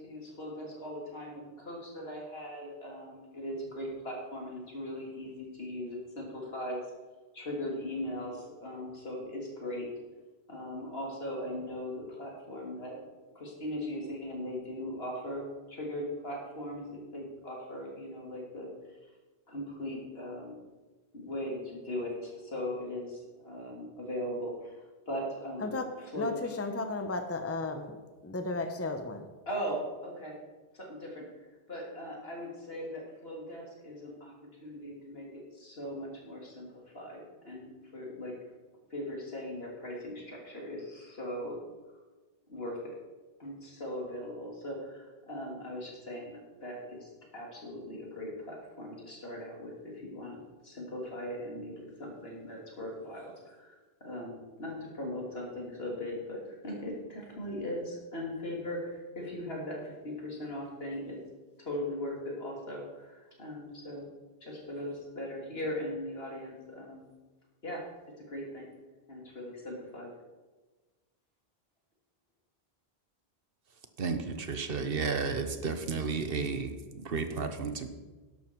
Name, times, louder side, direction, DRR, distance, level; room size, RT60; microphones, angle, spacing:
voice 1, 0.0-6.8 7.3-9.9 10.5-13.0 13.3-18.7 19.5-20.6 21.1-26.3 29.5-30.4 30.7-31.2 31.7-34.3 34.6-35.3 35.5-38.3 38.9-41.6 42.5-43.0 43.4-61.2 61.6-64.1 64.4-67.1 67.6-67.8 68.3-68.7 69.1-70.1, left 1 dB, 75° left, -2 dB, 3.3 m, -39 dB
voice 2, 25.6-28.0 28.2-29.3, left 3 dB, 15° left, 7 dB, 0.8 m, -34 dB
voice 3, 74.0-77.9, right 4 dB, 65° right, 8 dB, 1.2 m, -32 dB
12.0 x 11.5 x 4.7 m, 1.3 s
omnidirectional pair, 1.0 m